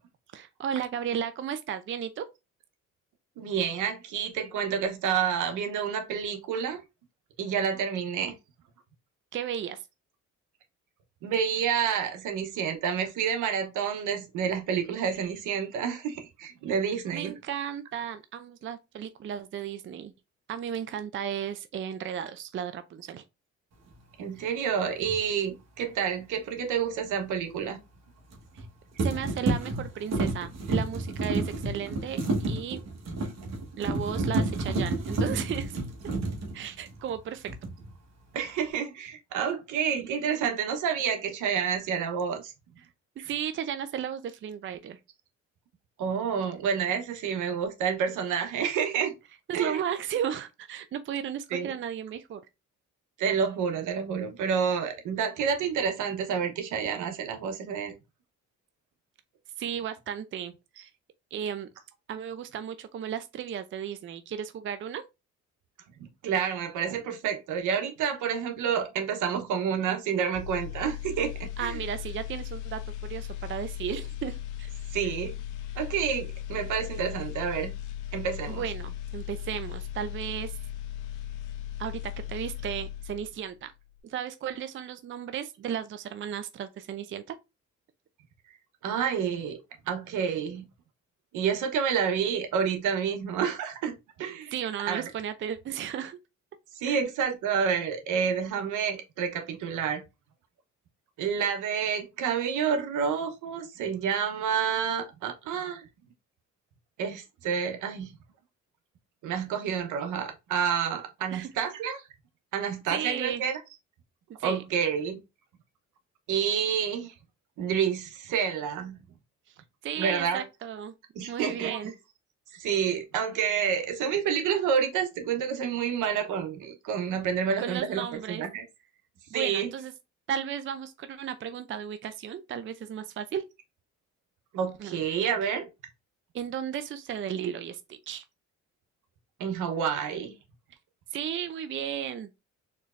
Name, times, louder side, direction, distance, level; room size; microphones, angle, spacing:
voice 1, 0.3-2.3 9.3-9.8 17.1-20.1 20.5-23.2 28.5-28.7 29.0-32.8 33.8-35.8 36.5-37.5 43.2-45.0 49.5-52.4 59.6-60.9 61.3-61.7 62.1-65.0 71.6-74.7 78.5-80.5 81.8-82.0 82.3-83.7 84.0-87.4 94.2-96.2 96.8-97.0 111.3-111.5 112.9-113.4 114.4-114.6 119.8-120.9 121.3-121.9 127.6-128.4 129.3-129.9 130.3-133.4 134.8-135.0 136.3-138.2 141.1-142.3, right 9 dB, 40° right, 0.5 m, -34 dB
voice 2, 3.4-6.8 7.4-8.3 11.2-17.3 24.2-27.8 38.3-42.5 43.2-43.3 46.0-49.1 49.5-49.8 51.5-51.7 53.2-57.9 66.2-71.8 74.9-75.3 75.8-77.7 78.1-78.6 88.8-89.6 89.9-90.6 91.3-94.5 94.9-95.1 96.7-100.0 101.2-105.9 107.0-108.1 109.2-112.1 112.5-113.6 114.4-115.2 116.3-117.1 117.6-119.0 120.0-120.4 121.1-121.8 122.5-128.6 129.3-129.7 134.5-135.7 139.4-140.3, right 7 dB, 85° right, 1.0 m, -29 dB
sound 1, 25.0-25.2 28.3-28.7 29.0-37.2 37.5-37.9, right 2 dB, 60° right, 1.3 m, -30 dB
sound 2, 70.3-83.5 83.8-84.0, left 11 dB, 85° left, 0.6 m, -37 dB
4.3 x 3.2 x 2.5 m
cardioid pair, 90°, 30 cm